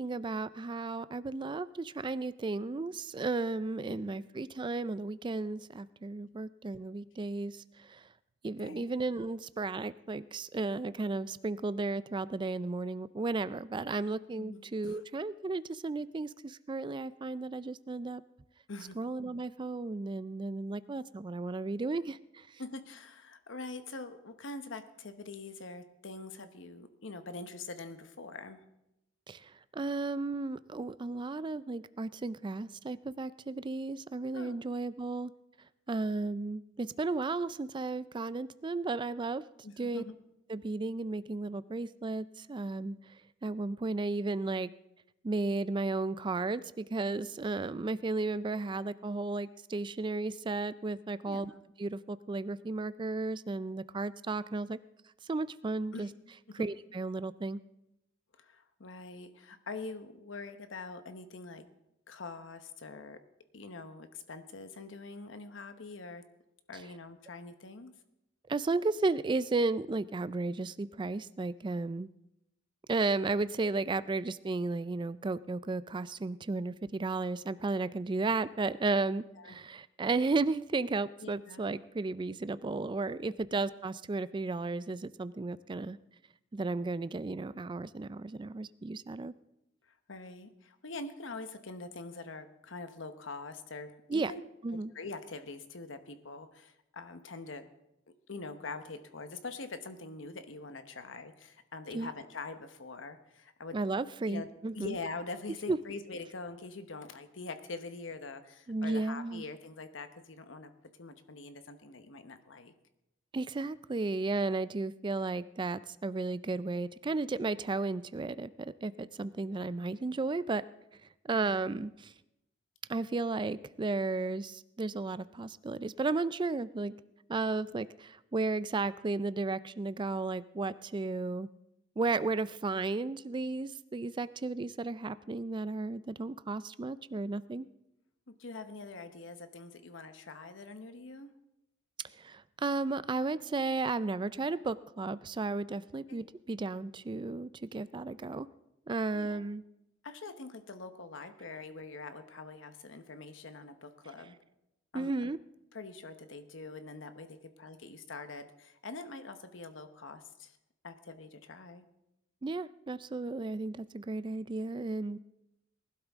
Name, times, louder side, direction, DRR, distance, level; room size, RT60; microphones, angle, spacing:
voice 1, 0.0-8.0 8.4-18.2 19.0-22.6 29.3-35.3 35.9-39.4 39.8-40.0 40.5-43.0 43.4-44.7 45.2-51.5 51.8-54.8 55.3-56.1 56.5-57.6 68.5-72.1 72.9-86.0 86.5-89.3 94.1-94.3 94.6-94.9 101.9-102.1 103.7-105.0 105.7-105.8 108.7-109.4 113.3-120.6 121.2-122.1 122.9-127.0 127.3-131.5 132.0-137.7 142.2-148.5 148.9-149.6 154.9-155.4 162.4-165.2, right 3 dB, 25° right, 16 dB, 0.4 m, -34 dB
voice 2, 14.4-15.0 18.7-19.0 22.6-28.6 34.3-34.6 39.6-40.1 51.2-51.6 55.9-56.1 56.5-56.7 58.4-61.7 62.1-63.2 63.5-66.2 66.7-67.9 79.4-79.6 81.2-81.6 83.5-83.6 89.9-94.4 94.7-97.7 98.3-103.8 104.3-104.5 104.7-110.7 111.0-112.7 121.4-121.6 138.3-141.3 146.1-146.2 149.1-149.4 150.0-154.4 154.9-155.3 155.7-160.6 160.8-161.9, left 3 dB, 85° left, 9 dB, 1.0 m, -44 dB
19.0 x 12.0 x 3.6 m, 0.87 s
head